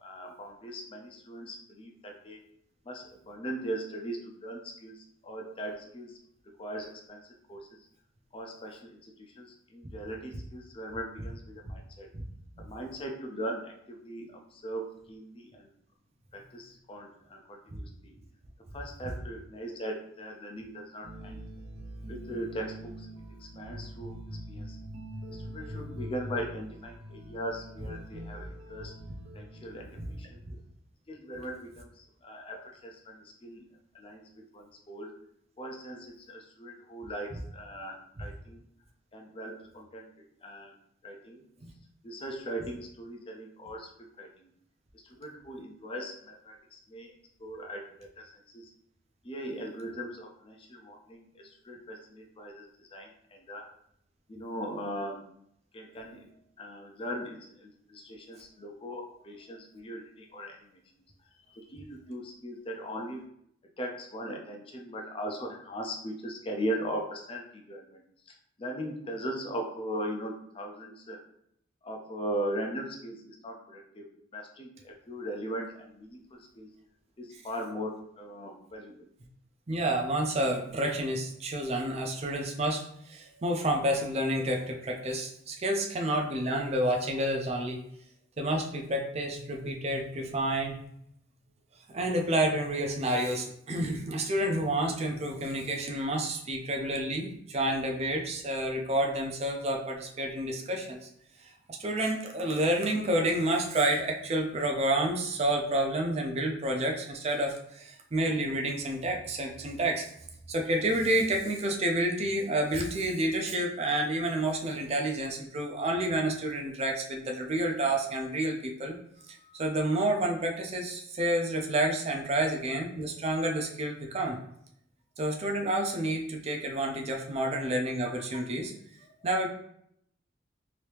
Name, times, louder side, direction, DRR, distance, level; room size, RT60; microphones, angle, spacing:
voice 1, 0.0-2.4 2.9-6.2 6.6-7.8 8.3-12.1 12.6-15.7 16.3-18.1 18.7-21.4 22.1-23.1 23.6-24.2 24.5-24.8 25.3-28.9 29.3-30.4 31.1-33.6 33.9-35.1 35.6-38.6 39.1-40.1 40.4-40.7 41.0-41.4 42.0-43.9 44.2-44.5 45.0-48.7 49.2-53.7 54.3-55.2 55.7-56.3 56.6-60.7 61.5-63.2 63.8-71.2 71.8-76.7 77.2-79.0 119.4-119.6, right 1 dB, 30° left, 2 dB, 0.5 m, -39 dB
sound 1, 21.0-30.6, equal, 80° right, 0.7 m, -43 dB
voice 2, 79.7-87.8 88.4-90.8 91.9-101.1 101.4-110.0 110.5-119.0 119.5-124.4 125.2-128.7 129.2-129.5, right 1 dB, 35° right, 2 dB, 0.5 m, -29 dB
3.0 x 2.7 x 3.3 m, 0.71 s
head